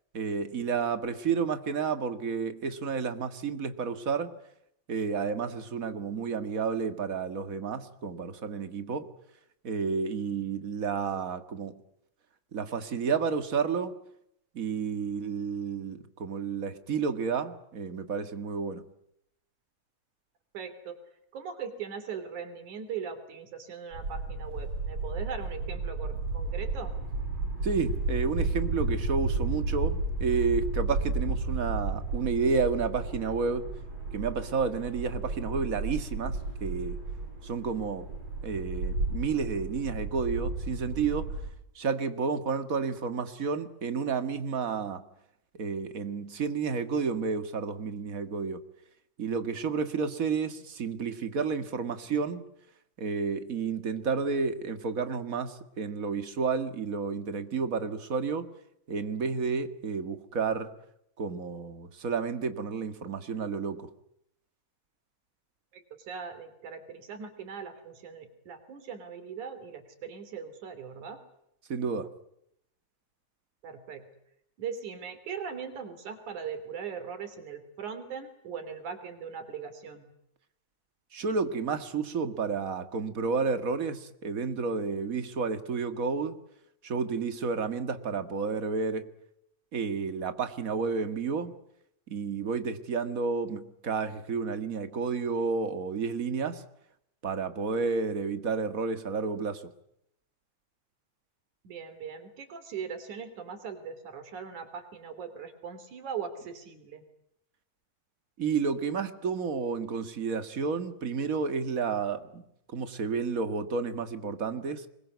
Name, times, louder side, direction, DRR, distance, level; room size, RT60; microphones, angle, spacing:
voice 1, 0.1-4.3 4.9-9.1 9.6-11.8 12.5-14.0 14.5-18.8 27.6-33.7 34.1-37.0 37.4-38.1 38.4-41.4 41.7-45.0 45.6-48.6 49.2-52.4 53.0-58.5 58.9-60.7 61.2-63.9 71.7-72.1 81.1-86.4 86.8-89.1 89.7-91.6 92.1-96.6 97.2-99.7 108.4-112.4 112.7-114.9, right 5 dB, 35° right, 10 dB, 1.6 m, -31 dB
voice 2, 20.5-20.9 21.3-27.0 65.7-71.2 73.6-74.1 74.6-80.1 101.6-107.0, right 7 dB, 75° right, 9 dB, 4.5 m, -40 dB
sound 1, 23.9-41.5, right 3 dB, 55° right, 9.3 m, -33 dB
26.0 x 22.0 x 9.3 m, 0.77 s
omnidirectional pair, 3.4 m